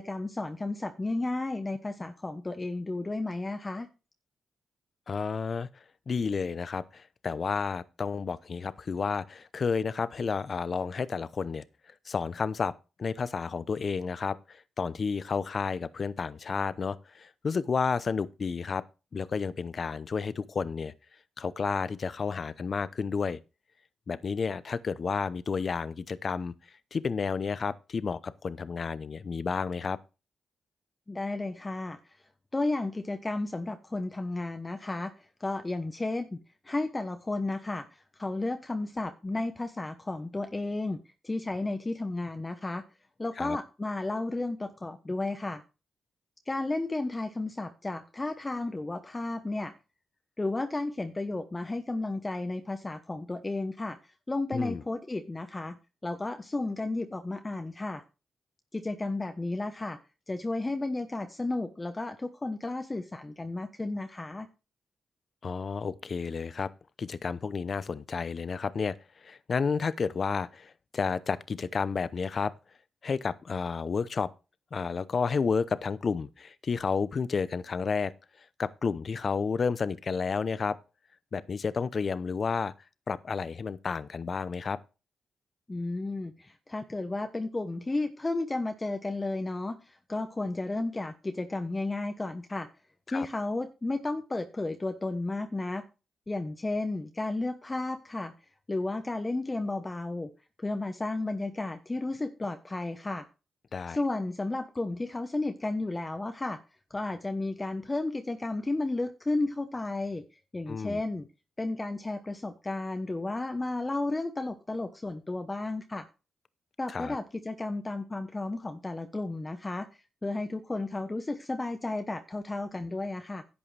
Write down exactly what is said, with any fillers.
กรรมสอนคำศัพท์ง่ายๆในภาษาของตัวเองดูด้วยไหมอะคะอาดีเลยนะครับแต่ว่าต้องบอกอย่างงี้ครับคือว่าเคยนะครับให้เราอ่าลองให้แต่ละคนเนี่ยสอนคำศัพท์ในภาษาของตัวเองนะครับตอนที่เข้าค่ายกับเพื่อนต่างชาติเนาะรู้สึกว่าสนุกดีครับแล้วก็ยังเป็นการช่วยให้ทุกคนเนี่ยเขากล้าที่จะเข้าหากันมากขึ้นด้วยแบบนี้เนี่ยถ้าเกิดว่ามีตัวอย่างกิจกรรมที่เป็นแนวเนี้ยครับที่เหมาะกับคนทำงานอย่างเงี้ยมีบ้างไหมครับได้เลยค่ะตัวอย่างกิจกรรมสำหรับคนทำงานนะคะก็อย่างเช่นให้แต่ละคนนะคะเขาเลือกคำศัพท์ในภาษาของตัวเองที่ใช้ในที่ทำงานนะคะแล้วก็ครับ มาเล่าเรื่องประกอบด้วยค่ะการเล่นเกมทายคำศัพท์จากท่าทางหรือว่าภาพเนี่ยหรือว่าการเขียนประโยคมาให้กำลังใจในภาษาของตัวเองค่ะลงไปในโพสต์อิทนะคะเราก็สุ่มกันหยิบออกมาอ่านค่ะกิจกรรมแบบนี้ละค่ะ จะช่วยให้บรรยากาศสนุกแล้วก็ทุกคนกล้าสื่อสารกันมากขึ้นนะคะ อ๋อโอเคเลยครับกิจกรรมพวกนี้น่าสนใจเลยนะครับเนี่ยงั้นถ้าเกิดว่าจะจัดกิจกรรมแบบนี้ครับให้กับอ่าเวิร์กช็อปอ่าแล้วก็ให้เวิร์กกับทั้งกลุ่มที่เขาเพิ่งเจอกันครั้งแรกกับกลุ่มที่เขาเริ่มสนิทกันแล้วเนี่ยครับแบบนี้จะต้องเตรียมหรือว่าปรับอะไรให้มันต่างกันบ้างไหมครับอืมถ้าเกิดว่าเป็นกลุ่มที่เพิ่งจะมาเจอกันเลยเนาะก็ควรจะเริ่มจากกิจกรรมง่ายๆก่อนค่ะคที่เขารับไม่ต้องเปิดเผยตัวตนมากนักอย่างเช่นการเลือกภาพค่ะหรือว่าการเล่นเกมเบาๆเพื่อมาสร้างบรรยากาศที่รู้สึกปลอดภัยค่ะได้ส่วนสำหรับกลุ่มที่เขาสนิทกันอยู่แล้วอะค่ะก็อาจจะมีการเพิ่มกิจกรรมที่มันลึกขึ้นเข้าไปอย่างอืม เช่น เป็นการแชร์ประสบการณ์หรือว่ามาเล่าเรื่องตลกๆส่วนตัวบ้างค่ะปรับระดับครับ กิจกรรมตามความพร้อมของแต่ละกลุ่มนะคะเพื่อให้ทุกคนเขารู้สึกสบายใจแบบเท่าๆกันด้วยอะค่ะ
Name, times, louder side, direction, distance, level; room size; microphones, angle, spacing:
voice 1, 0.0-3.9 31.1-32.0 32.5-42.8 43.2-45.6 46.5-49.7 50.4-54.0 54.3-55.8 56.0-58.0 58.7-60.0 60.3-64.5 85.7-92.7 93.1-95.8 96.3-98.3 98.7-100.3 100.6-103.3 103.9-106.6 106.9-110.2 110.5-111.3 111.6-116.1 116.8-119.9 120.2-123.4, left 2 dB, 25° left, 1.1 m, -33 dB
voice 2, 5.1-5.7 6.1-11.6 12.1-18.8 19.1-20.9 21.4-23.4 24.1-26.5 26.9-30.0 43.4-43.6 54.5-54.8 65.4-66.7 67.0-68.9 69.2-72.5 73.0-74.3 74.7-78.1 78.6-80.8 81.3-82.7 83.1-84.8 93.1-93.3 103.7-104.0 110.7-111.0 116.9-117.2, left 5 dB, 55° left, 0.7 m, -31 dB
11.0 x 8.5 x 3.3 m
cardioid pair, 60°, 0 cm